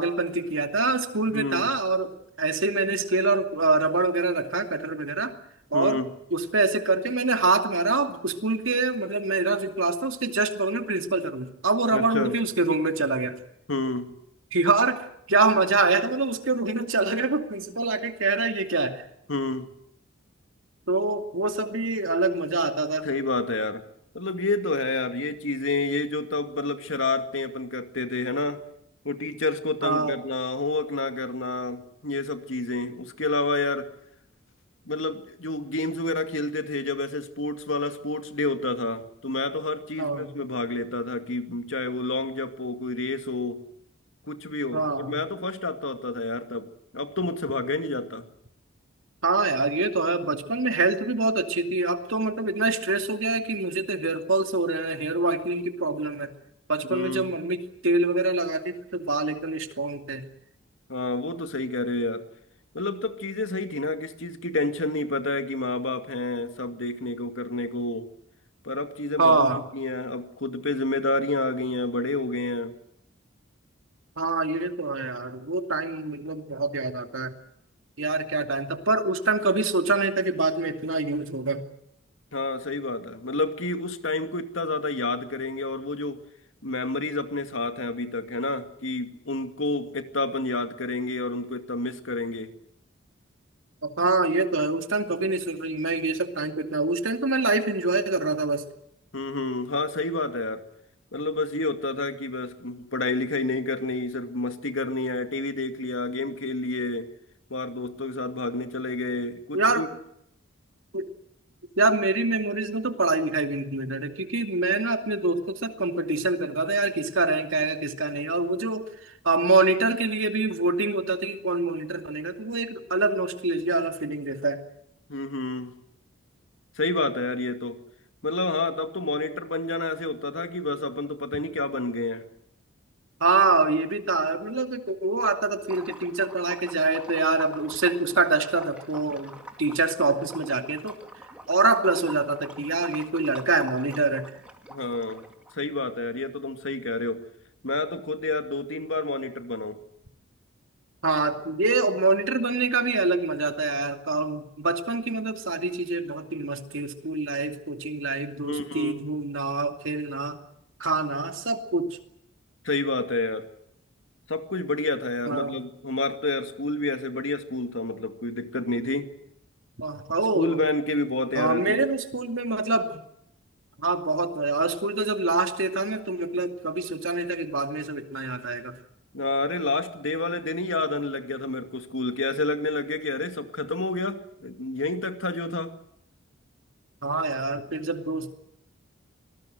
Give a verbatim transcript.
पागलपंती किया था स्कूल में था, हम्म। और ऐसे ही मैंने स्केल और अ, रबड़ वगैरह रखा, कटर वगैरह, और हम्म। उस पे ऐसे करके मैंने हाथ मारा। स्कूल के मतलब मेरा जो क्लास था उसके जस्ट बगल में प्रिंसिपल था रूम। अब वो रबड़ अच्छा। उड़ के उसके रूम में चला गया। हम्म। यार क्या मजा आया था, मतलब उसके रूम में चला गया तो प्रिंसिपल आके कह रहा है ये क्या है। हम्म। तो वो सब भी अलग मजा आता था। सही बात है यार। मतलब ये तो है यार, ये चीजें, ये जो तब मतलब शरारतें अपन करते थे है ना, वो टीचर्स को तंग हाँ करना, होमवर्क ना करना, ये सब चीजें। उसके अलावा यार मतलब जो गेम्स वगैरह खेलते थे, जब ऐसे स्पोर्ट्स वाला स्पोर्ट्स डे होता था, तो मैं तो हर चीज में हाँ उसमें भाग लेता था, कि चाहे वो लॉन्ग जंप हो, कोई रेस हो, कुछ भी हो, और हाँ मैं तो फर्स्ट आता होता था यार तब। अब तो मुझसे भागा ही नहीं जाता। हाँ यार, ये तो है। बचपन में हेल्थ भी बहुत अच्छी थी। अब तो मतलब इतना स्ट्रेस हो गया है कि मुझे तो हेयर फॉल्स हो रहे हैं, हेयर व्हाइटनिंग की प्रॉब्लम है। बचपन में जब हम्म। मम्मी तेल वगैरह लगाती थी तो बाल एकदम स्ट्रांग थे। हाँ वो तो सही कह रहे हो यार। मतलब तब चीजें सही थी ना, किस चीज की टेंशन नहीं, पता है कि माँ बाप हैं सब देखने को करने को। पर अब चीजें बदल हाँ चुकी हैं, अब खुद पे जिम्मेदारियां आ गई हैं, बड़े हो गए हैं। हाँ, ये तो है यार। वो टाइम मतलब बहुत याद आता है। यार क्या टाइम था, पर उस टाइम कभी सोचा नहीं था कि बाद में इतना यूज होगा। हाँ सही बात है। मतलब कि उस टाइम को इतना ज्यादा याद करेंगे, और वो जो मेमोरीज अपने साथ हैं अभी तक है ना, कि उनको इतना अपन याद करेंगे और उनको इतना मिस करेंगे। हाँ, ये तो है। उस टाइम कभी नहीं सोच रही मैं ये सब टाइम पे इतना। उस टाइम तो मैं लाइफ एंजॉय कर रहा था बस। हम्म हम्म। हाँ सही बात है यार। मतलब बस ये होता था कि बस पढ़ाई लिखाई नहीं करनी, सिर्फ मस्ती करनी है, टीवी देख लिया, गेम खेल लिए, बाहर दोस्तों के साथ भागने चले गए, कुछ यार भी। यार मेरी मेमोरीज में तो पढ़ाई लिखाई भी इंक्लूडेड है, क्योंकि मैं ना अपने दोस्तों के साथ कंपटीशन करता था यार, किसका रैंक आएगा किसका नहीं। और वो जो मॉनिटर के लिए भी वोटिंग होता था कि कौन मॉनिटर बनेगा, तो वो एक अलग नॉस्टैल्जिया वाला फीलिंग देता है। हम्म हम्म। सही बात है यार ये तो। मतलब हाँ, तब तो मॉनिटर बन जाना ऐसे होता था कि बस अपन तो पता ही नहीं क्या बन गए हैं। हाँ, ये भी था। मतलब एक वो आता था फील कि टीचर पढ़ा के जाए तो यार अब उससे उसका डस्टर रखो टीचर्स के ऑफिस में जाके, तो और प्लस हो जाता था कि यार ये कोई लड़का है, मॉनिटर है। हाँ सही बात है यार, ये तो तुम सही कह रहे हो। मैं तो खुद यार दो तीन बार मॉनिटर बना हूँ। हाँ, ये मॉनिटर बनने का भी अलग मजा था यार। का- बचपन की मतलब सारी चीजें बहुत ही मस्त थी। स्कूल लाइफ, कोचिंग लाइफ, हम्म दोस्ती, हम्म। घूमना, खेलना, खाना, सब कुछ। सही बात है यार। सब कुछ बढ़िया था यार। हाँ मतलब हमारा तो यार स्कूल भी ऐसे बढ़िया स्कूल था, मतलब कोई दिक्कत नहीं थी। हाँ स्कूल ओ, वैन के भी बहुत यार हाँ, ऐसे। मेरे भी स्कूल में मतलब हाँ बहुत मजा। और स्कूल का जब लास्ट डे था ना तो मतलब कभी सोचा नहीं था कि बाद में सब इतना याद आएगा। अरे लास्ट डे वाले दिन ही याद आने लग गया था मेरे को स्कूल के, ऐसे लगने लग गया कि अरे सब खत्म हो गया, यहीं तक था जो था। हाँ यार, फिर जब दोस्त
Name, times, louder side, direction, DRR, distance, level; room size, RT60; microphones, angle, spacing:
voice 1, 0.0-2.1 2.4-5.3 5.7-6.0 6.3-13.4 14.5-19.1 20.9-23.1 29.8-30.2 40.0-40.3 44.7-45.2 49.2-56.3 56.7-60.2 69.2-69.6 74.2-77.3 78.0-81.6 93.8-98.7 109.5-109.9 110.9-111.1 111.8-124.6 133.2-141.0 141.5-144.3 151.0-160.4 160.8-162.0 165.3-165.6 169.8-170.6 171.3-173.0 173.8-178.7 187.0-188.3, right 3 dB, 90° right, 6 dB, 2.6 m, -25 dB
voice 2, 1.3-1.7 5.7-6.1 11.9-12.4 13.7-14.1 19.3-19.7 23.0-23.8 24.1-28.6 29.0-33.9 34.9-43.6 44.3-46.7 46.9-48.3 56.9-57.3 60.9-62.2 62.7-68.1 68.6-69.5 69.7-72.7 82.3-86.2 86.6-92.5 99.1-100.6 101.1-107.1 107.5-109.9 125.1-125.7 126.8-127.8 128.2-132.2 144.7-145.2 145.5-147.2 147.6-149.8 158.5-159.0 162.6-163.5 164.3-169.1 170.3-171.9 179.1-185.7, left 2 dB, 80° left, 8 dB, 2.3 m, -29 dB
Liquid, 135.6-145.5, right 1 dB, 5° right, 2.4 m, -45 dB
25.5 x 20.0 x 7.9 m, 0.75 s
head